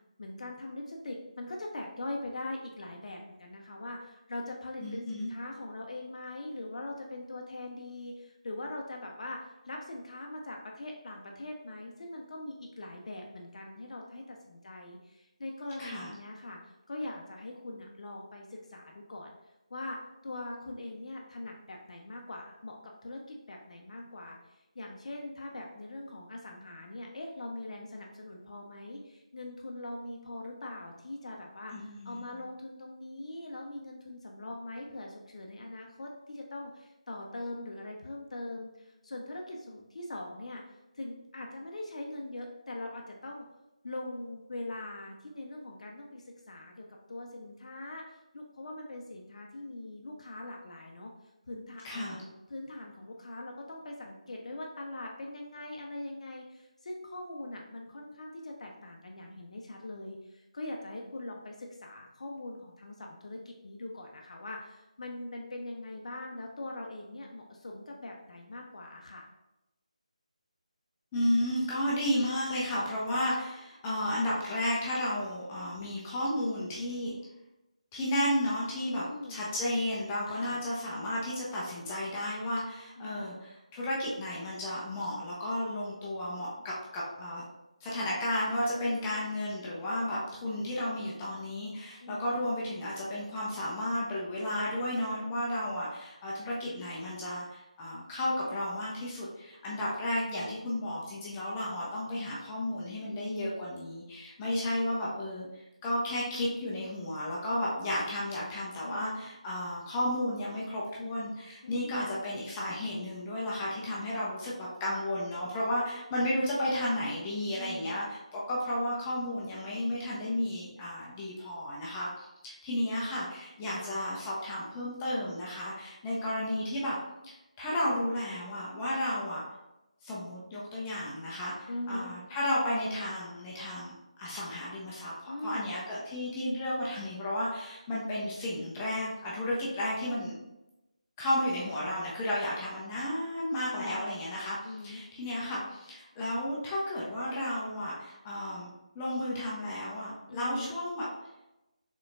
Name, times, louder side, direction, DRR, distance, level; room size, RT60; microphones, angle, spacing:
voice 1, 0.2-19.3 19.7-43.4 43.8-51.1 51.5-69.3 78.9-79.4 80.3-80.6 83.0-83.3 88.7-89.2 92.0-92.4 108.8-109.3 111.6-112.2 117.5-118.0 123.8-124.0 131.7-132.1 135.3-135.7 142.4-142.6 143.7-144.0 144.6-145.0 150.3-150.8, left 2 dB, 60° left, 0 dB, 0.6 m, -42 dB
voice 2, 4.8-5.3 15.8-16.1 31.7-32.3 51.8-52.2 71.1-77.1 77.9-79.0 79.3-87.4 87.8-127.0 127.2-129.4 130.0-140.4 141.2-148.7 148.9-151.1, left 1 dB, 15° left, -6 dB, 0.6 m, -33 dB
4.2 x 3.8 x 2.5 m, 0.96 s
figure-of-eight pair, 160°, 4 cm